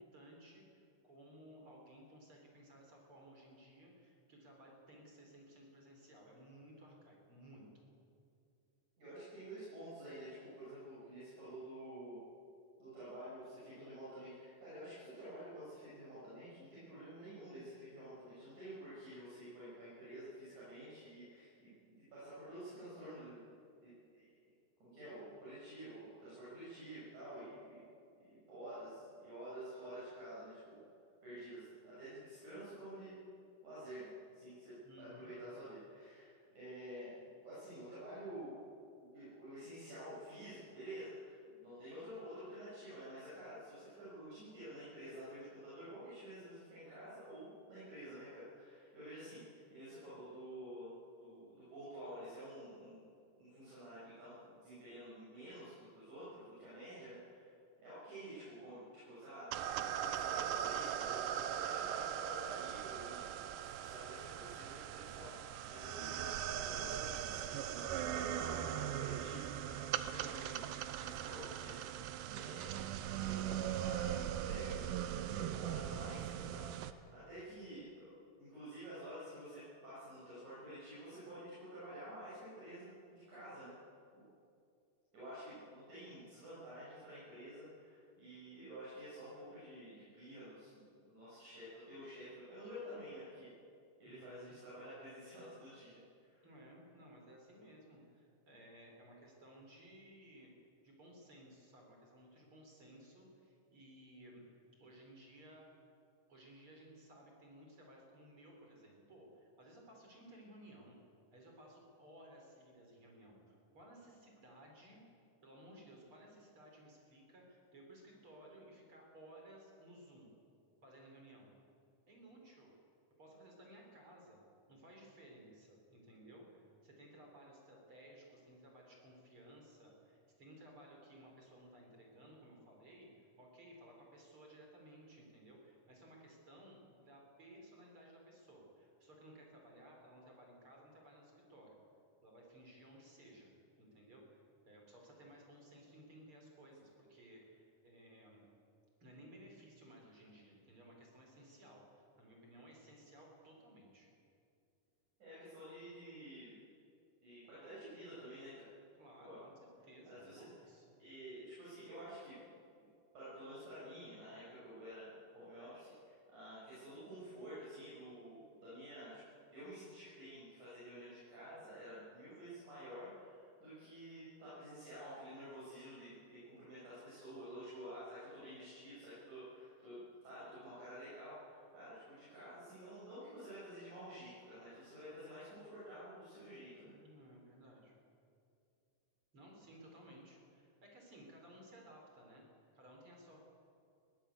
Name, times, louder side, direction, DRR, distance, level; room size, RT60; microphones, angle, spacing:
voice 1, 0.0-7.9 34.8-35.3 94.1-94.6 96.4-100.5 100.8-104.5 104.8-105.6 106.3-111.0 111.3-115.0 115.4-120.3 120.8-121.5 122.1-122.7 123.2-124.4 124.7-141.8 142.2-143.5 143.8-148.4 149.0-154.1 159.0-159.5 159.8-161.0 186.8-188.0 189.3-192.4 192.7-193.4, right 1 dB, 40° right, 0 dB, 5.0 m, -58 dB
voice 2, 9.0-12.2 12.8-23.4 23.8-24.3 24.8-27.8 28.2-30.8 31.2-33.2 33.6-38.6 39.0-50.9 51.2-53.1 53.4-57.5 57.8-63.3 63.6-74.8 75.2-78.1 78.4-83.7 85.1-90.8 91.1-93.5 94.0-96.4 155.2-156.6 157.2-158.7 159.2-159.4 160.1-160.4 161.0-162.4 163.1-169.2 169.5-187.0, equal, 65° right, -10 dB, 8.8 m, -50 dB
sound 1, 59.5-76.9, right 10 dB, 90° right, 2.4 m, -40 dB
21.5 x 17.5 x 8.4 m, 2.5 s
omnidirectional pair, 3.8 m